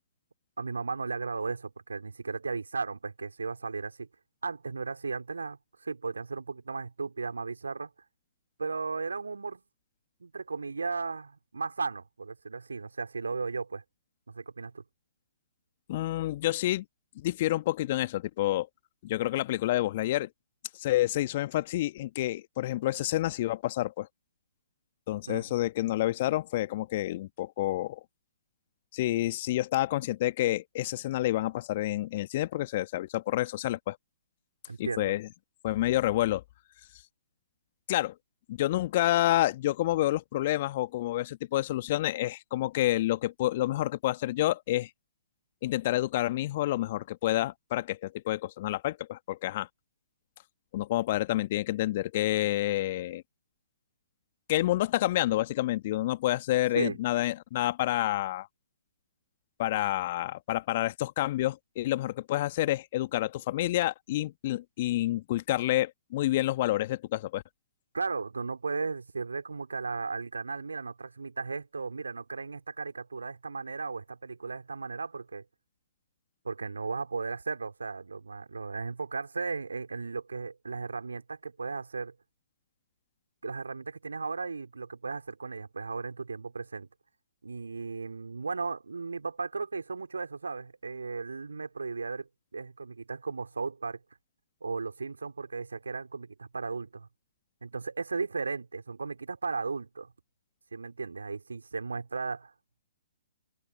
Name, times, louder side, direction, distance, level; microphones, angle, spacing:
voice 1, 0.6-4.1 4.4-7.9 8.6-9.6 10.2-13.8 14.3-14.8 25.3-25.4 34.7-35.1 56.8-57.0 67.9-75.4 76.4-82.1 83.4-86.9 87.4-94.0 94.6-97.1 97.6-100.1 100.7-102.5, right 4 dB, 75° right, 3.9 m, -35 dB
voice 2, 15.9-16.8 17.2-18.7 19.0-20.3 20.7-24.1 25.1-28.0 28.9-34.0 34.8-35.3 35.6-36.4 37.9-38.1 38.5-44.9 45.6-49.7 50.7-53.2 54.5-58.5 59.6-67.4, left 15 dB, 40° left, 1.5 m, -28 dB
figure-of-eight pair, 125°, 0 cm